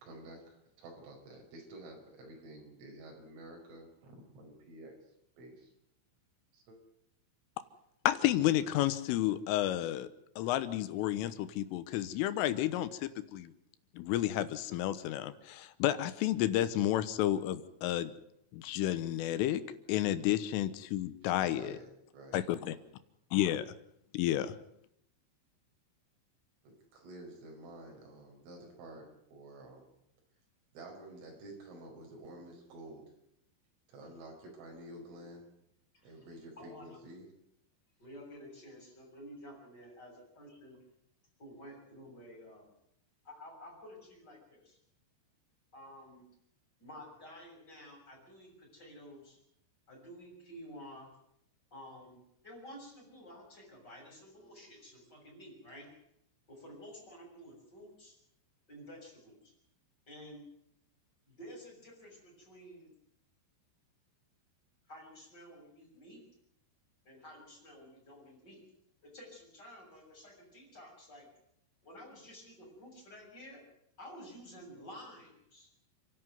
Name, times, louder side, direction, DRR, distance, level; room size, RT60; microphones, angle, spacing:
voice 1, 0.0-4.9 5.4-5.7 6.5-6.8 21.2-21.9 22.1-22.4 22.7-22.8 26.6-29.9 30.7-33.0 33.9-35.5 36.0-37.3, right 1 dB, 75° right, 0 dB, 7.8 m, -50 dB
voice 2, 8.1-10.1 10.4-13.5 14.0-18.1 18.5-19.6 19.9-21.8 22.3-22.8 23.3-23.7 24.1-24.6, left 13 dB, 85° left, 12 dB, 3.7 m, -31 dB
voice 3, 35.9-36.3 36.6-37.0 38.0-40.8 41.4-42.7 43.2-44.8 45.7-46.2 46.8-49.4 49.9-51.1 51.7-55.9 56.5-58.2 58.7-59.5 60.1-60.4 61.3-62.9 64.9-66.2 67.1-68.6 69.0-71.3 71.8-73.6 74.0-75.7, equal, 20° left, 0 dB, 7.1 m, -51 dB
28.5 x 12.0 x 9.4 m, 0.75 s
omnidirectional pair, 5.8 m